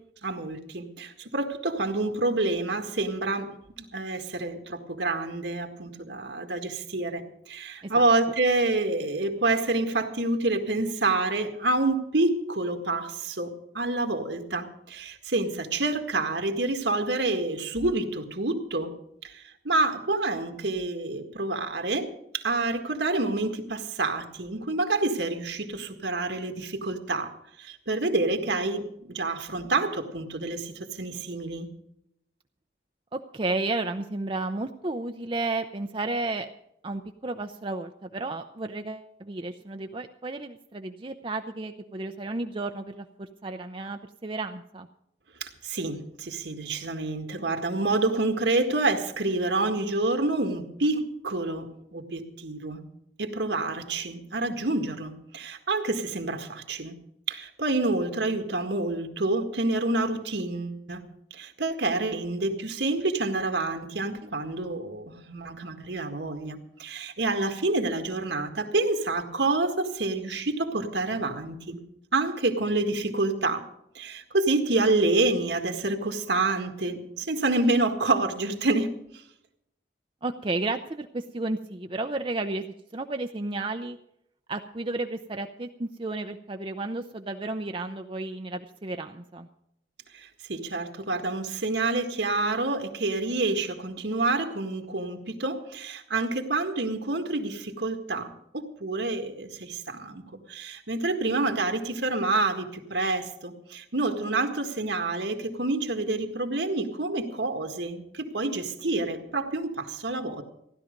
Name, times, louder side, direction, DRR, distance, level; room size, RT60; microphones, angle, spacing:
voice 1, 0.2-3.5 3.8-18.9 19.2-22.1 22.3-27.3 27.6-31.7 45.4-51.7 51.9-52.8 53.2-57.0 57.3-61.0 61.3-71.8 72.1-73.6 74.0-78.9 90.1-98.3 98.5-110.4, right 2 dB, 75° right, 5 dB, 1.9 m, -28 dB
voice 2, 33.1-36.5 36.8-44.9 80.2-82.6 82.9-84.0 84.5-89.5, right 2 dB, 30° right, 6 dB, 0.6 m, -32 dB
16.0 x 12.0 x 5.2 m, 0.77 s
head